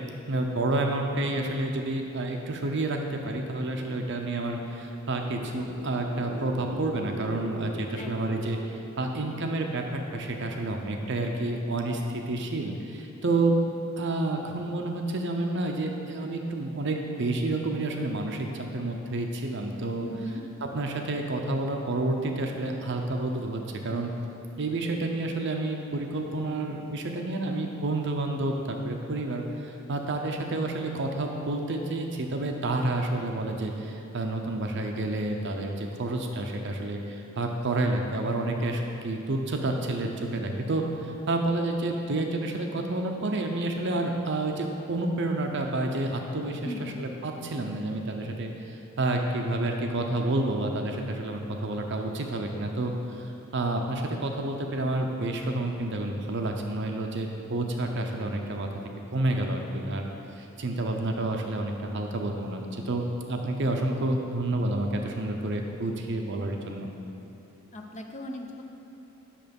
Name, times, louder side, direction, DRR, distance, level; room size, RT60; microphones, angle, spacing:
voice 1, 0.3-13.6 14.0-20.1 20.6-24.1 24.6-58.7 59.1-63.0 63.3-66.9, right 2 dB, 55° right, 3 dB, 0.7 m, -29 dB
sound 1, 5.2-10.3, equal, 75° left, 2.3 m, -41 dB
voice 2, 7.9-8.6 20.0-20.4 46.6-47.0 67.7-68.6, left 1 dB, 35° left, 3 dB, 0.7 m, -38 dB
10.0 x 6.7 x 5.3 m, 2.9 s
head